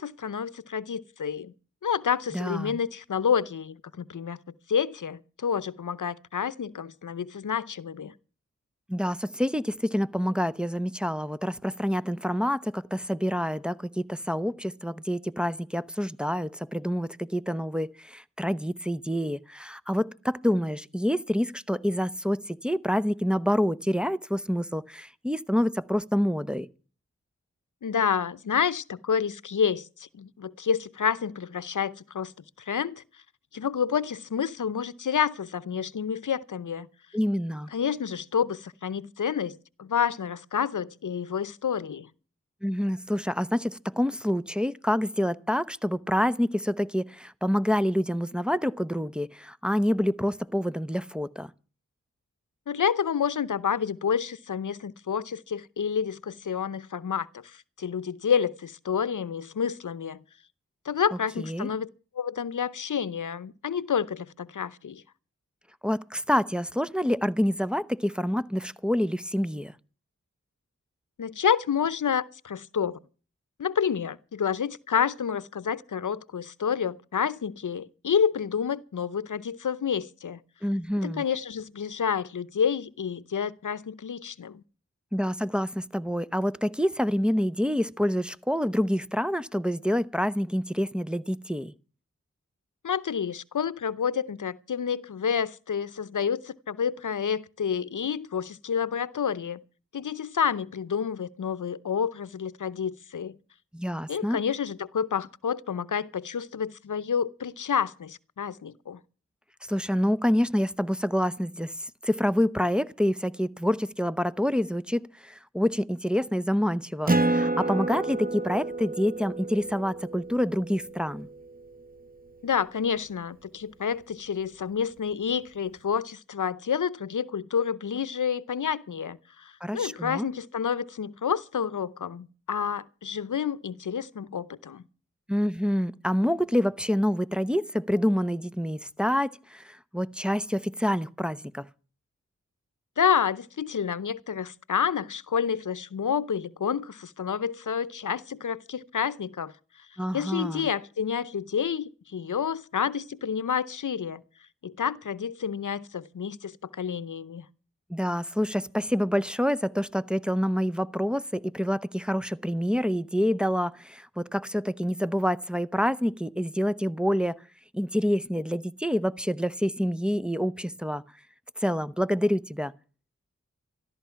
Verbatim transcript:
часто становится традицией. Ну, а также Да. современные технологии, как, например, соцсети, тоже помогают праздникам становиться значимыми. Да, соцсети действительно помогают, я замечала, вот распространят информацию, как-то собирают, да, какие-то сообщества, где эти праздники обсуждаются, придумываются какие-то новые традиции, идеи. А вот как думаешь, есть риск, что из-за соцсетей праздники наоборот теряют свой смысл и становятся просто модой? Да, знаешь, такой риск есть. Вот если праздник превращается просто в тренд, его глубокий смысл может теряться за внешними эффектами. Именно. Конечно же, чтобы сохранить ценность, важно рассказывать и о его истории. Мгм. Слушай, а значит, в таком случае, как сделать так, чтобы праздники все-таки помогали людям узнавать друг о друге, а не были просто поводом для фото? Но для этого можно добавить больше совместных творческих или дискуссионных форматов, где люди делятся историями и смыслами. Тогда праздник Окей. становится поводом для общения, а не только для фотографий. Вот, кстати, а сложно ли организовать такие форматы в школе или в семье? Начать можно с простого. Например, предложить каждому рассказать короткую историю о празднике или придумать новую традицию вместе. Это, Мгм. конечно же, сближает людей и делает праздник личным. Да, согласна с тобой. А вот какие современные идеи используют школы в других странах, чтобы сделать праздники интереснее для детей? Смотри, школы проводят интерактивные квесты, создают цифровые проекты и творческие лаборатории, где дети сами придумывают новые образы для традиции. И, Ясно. конечно же, такой подход помогает почувствовать свою причастность к празднику. Слушай, ну, конечно, я с тобой согласна здесь. Цифровые проекты и всякие творческие лаборатории звучит очень интересно и заманчиво. А помогают ли такие проекты детям интересоваться культурой других стран? Да, конечно, такие проекты через совместные игры и творчество делают другие культуры ближе и понятнее. Ну и Хорошо. праздники становятся не просто уроком, а живым интересным опытом. Мгм. А могут ли вообще новые традиции, придуманные детьми, стать вот частью официальных праздников? Да, действительно, в некоторых странах школьные флешмобы или конкурсы становятся частью городских праздников. Если Ага. идея объединяет людей, ее с радостью принимают шире. И так традиции меняются вместе с поколениями. Да, слушай, спасибо большое за то, что ответил на мои вопросы и привела такие хорошие примеры, идеи дала. Вот как все-таки не забывать свои праздники и сделать их более интереснее для детей и вообще для всей семьи и общества в целом. Благодарю тебя.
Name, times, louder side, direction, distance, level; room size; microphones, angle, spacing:
voice 1, 0.0-1.5 1.8-4.4 4.7-8.1 27.8-32.3 32.6-33.0 33.5-36.9 37.7-42.1 52.7-60.2 60.9-61.9 62.1-65.0 71.2-73.0 73.6-80.4 81.0-84.6 92.8-99.6 99.9-103.4 104.1-109.0 122.4-134.8 143.0-149.5 150.1-154.2 154.6-157.4, left 7 dB, 80° left, 0.7 m, -29 dB
voice 2, 2.3-2.8 8.9-26.7 37.1-37.7 42.6-51.5 61.4-61.7 65.8-69.7 80.6-81.2 85.1-91.7 103.7-104.4 109.6-121.3 129.6-130.3 135.3-141.7 150.0-150.7 157.9-167.4 167.7-171.0 171.6-172.7, equal, 5° right, 0.8 m, -27 dB
Acoustic guitar, 117.1-122.0, right 2 dB, 30° right, 1.2 m, -30 dB
13.5 x 12.5 x 5.8 m
cardioid pair, 45°, 30 cm